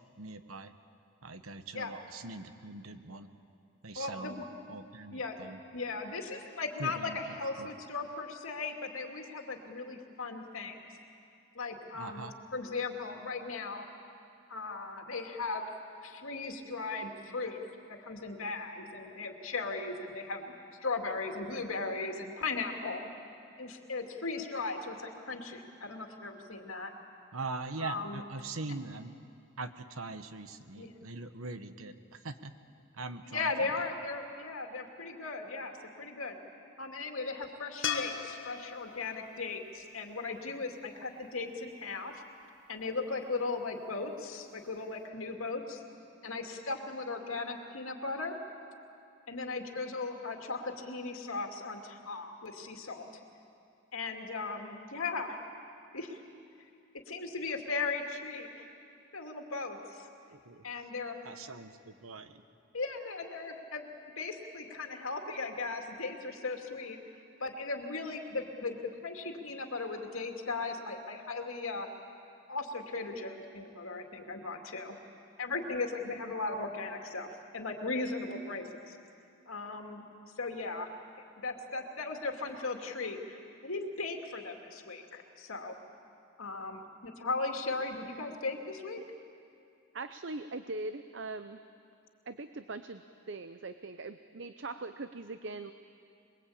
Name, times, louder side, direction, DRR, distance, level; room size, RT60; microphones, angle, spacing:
voice 1, 0.2-0.7 1.2-3.3 3.8-4.4 4.7-5.6 6.8-7.2 7.6-7.7 11.9-12.3 27.3-29.2 29.6-32.5 33.0-33.5 60.3-60.6 61.2-62.4, right 3 dB, 85° right, 10 dB, 1.2 m, -42 dB
voice 2, 3.9-4.4 5.1-5.4 5.7-10.8 11.5-13.9 14.5-15.6 16.0-17.6 17.9-20.5 20.8-23.0 23.6-26.9 27.8-28.2 30.8-30.9 33.3-36.4 36.8-42.2 42.7-45.8 46.2-48.4 49.3-53.1 53.9-55.5 55.9-56.2 57.1-58.7 59.1-60.1 60.6-61.2 62.7-67.0 67.4-71.9 72.5-75.0 75.4-79.0 79.5-80.1 80.4-80.9 81.4-85.8 86.4-89.0, left 3 dB, 75° left, 3 dB, 2.5 m, -37 dB
sound 1, 37.8-41.1 44.3-44.4, left 7 dB, 60° left, 1.6 m, -39 dB
voice 3, 89.9-91.6 92.3-93.0 93.3-95.7, right 3 dB, 55° right, 10 dB, 0.7 m, -41 dB
26.5 x 21.0 x 8.7 m, 2.5 s
head